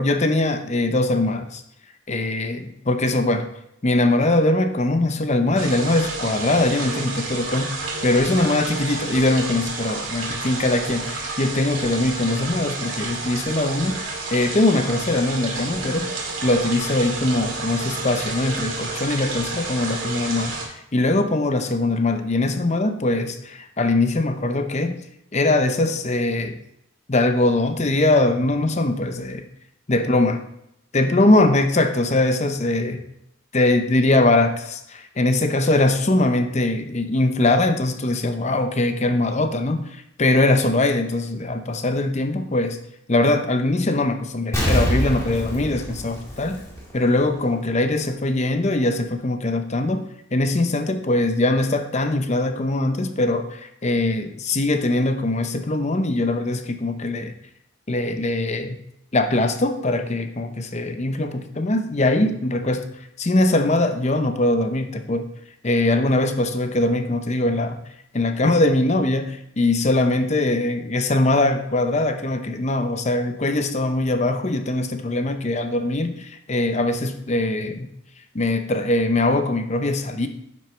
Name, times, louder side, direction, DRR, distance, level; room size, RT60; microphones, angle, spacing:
voice 1, 0.0-1.6 2.1-3.5 3.8-7.7 8.0-16.1 16.4-20.5 20.9-25.0 25.3-26.6 27.1-29.5 29.9-30.4 30.9-33.0 33.5-42.8 43.1-46.6 46.9-50.0 50.3-57.3 57.9-58.8 59.1-62.9 63.2-65.3 65.6-67.8 68.1-77.9 78.3-80.3, left 2 dB, 35° left, 7 dB, 0.7 m, -21 dB
sound 1, 5.6-20.7, right 3 dB, 70° right, 2.2 m, -30 dB
Explosion, 44.5-47.1 47.5-47.6, equal, 15° left, 2.0 m, -24 dB
9.6 x 7.6 x 3.3 m, 0.79 s
head